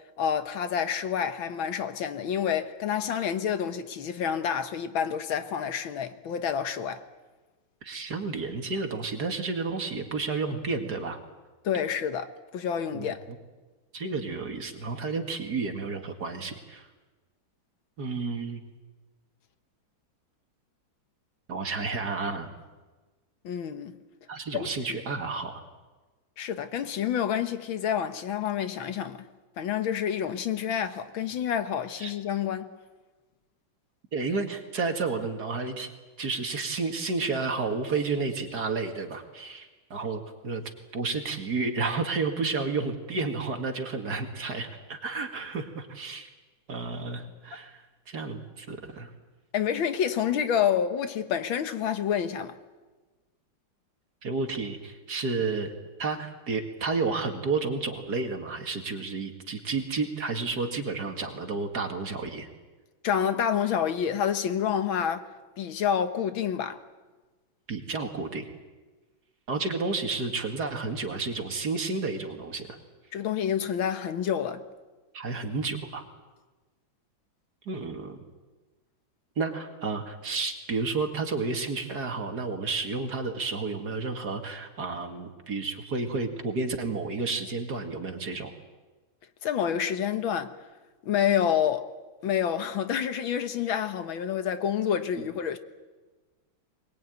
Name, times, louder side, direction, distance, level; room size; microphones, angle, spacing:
voice 1, 0.2-7.0 11.6-13.2 23.4-24.0 24.5-24.7 26.4-29.2 29.6-32.7 49.5-52.6 63.0-65.3 65.6-66.8 73.1-74.6 89.4-90.6 91.0-91.9 92.2-95.6, left 8 dB, 80° left, 2.0 m, -28 dB
voice 2, 7.8-11.2 12.9-13.4 13.9-16.9 18.0-18.6 21.5-22.5 24.3-25.6 32.0-32.1 34.1-35.9 36.2-40.6 40.9-46.3 46.7-49.1 54.2-55.7 56.0-62.5 67.7-68.5 69.5-72.8 75.1-76.0 77.7-78.2 79.4-88.5 95.2-95.3, right 4 dB, 50° right, 2.5 m, -31 dB
23.0 x 20.5 x 9.2 m
omnidirectional pair, 2.2 m